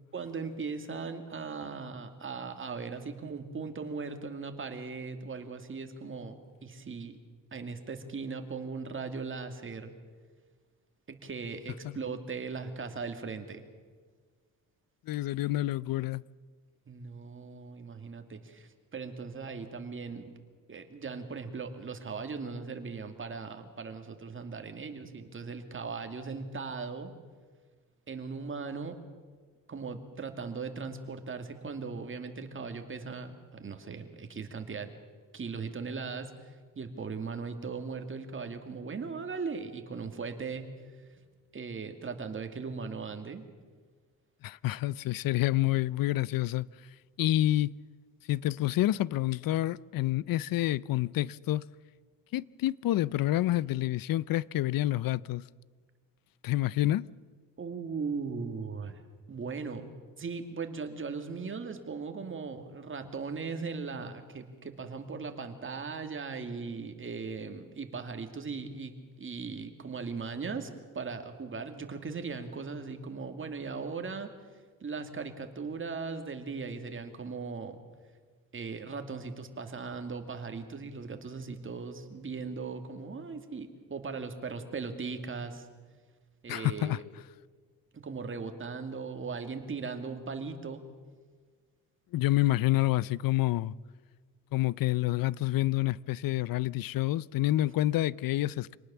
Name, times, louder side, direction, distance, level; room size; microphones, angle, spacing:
voice 1, 0.1-6.4 6.6-7.2 7.5-9.9 11.1-13.7 16.9-20.3 20.7-27.1 28.1-29.0 29.7-34.9 35.3-40.7 41.5-43.4 57.6-59.0 59.3-59.9 60.2-70.7 70.9-74.3 74.8-77.8 78.5-85.7 86.4-87.0 87.9-90.8, right 4 dB, 35° right, 2.4 m, -38 dB
voice 2, 15.1-16.2 44.4-46.7 47.2-47.7 48.3-51.6 52.3-55.4 56.4-57.1 86.5-87.0 92.1-93.7 94.5-98.8, left 15 dB, 70° left, 0.6 m, -28 dB
26.0 x 19.0 x 7.0 m
cardioid pair, 110°, 35 cm